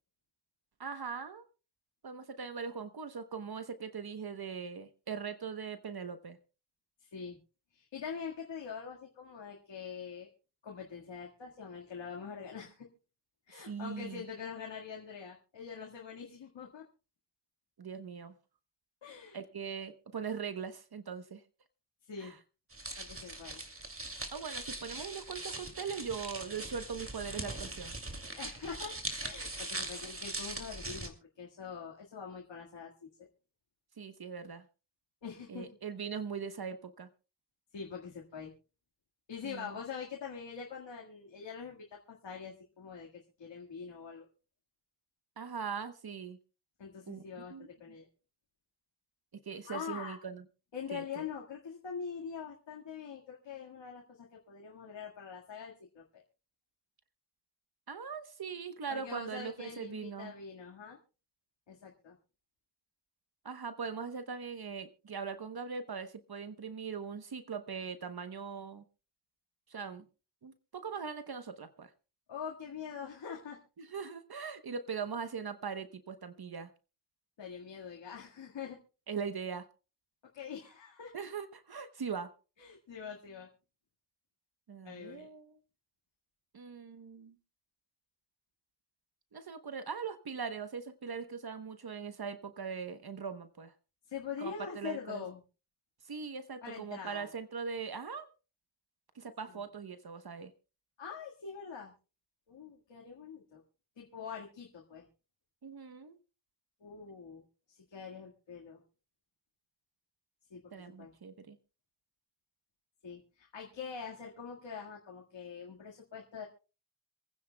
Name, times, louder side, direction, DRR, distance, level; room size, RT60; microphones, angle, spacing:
voice 1, 0.8-1.4 2.0-6.4 13.5-14.2 17.8-18.3 19.3-21.4 22.2-22.4 24.3-28.0 29.3-29.4 34.0-34.6 35.5-37.1 39.4-39.7 45.4-46.4 47.1-47.2 47.5-47.7 49.4-50.4 50.9-51.2 57.9-60.3 63.4-68.8 69.7-70.1 70.4-71.9 73.8-76.7 79.1-79.7 81.1-82.3 84.7-85.6 86.5-87.4 89.3-93.7 94.4-95.2 96.0-98.3 99.1-100.5 105.6-106.2 110.7-111.6, right 6 dB, 55° right, 10 dB, 1.1 m, -41 dB
voice 2, 7.0-7.4 7.7-10.3 10.6-12.9 13.5-16.9 19.0-19.4 22.0-22.3 23.0-23.6 28.3-33.3 35.2-35.7 37.7-38.5 39.3-44.3 46.8-48.1 49.7-50.1 50.7-56.2 58.9-61.0 61.7-62.2 72.3-73.6 77.4-78.8 80.3-81.1 82.6-83.5 84.8-85.3 94.1-95.4 96.6-97.3 101.0-101.9 102.5-103.6 104.0-105.0 106.8-107.5 107.7-108.8 110.5-111.1 113.0-116.5, left 6 dB, 90° left, -2 dB, 1.9 m, -44 dB
sound 1, 22.7-31.1, right 2 dB, 30° right, 2.6 m, -41 dB
26.5 x 9.6 x 2.3 m, 0.35 s
cardioid pair, 45°, 43 cm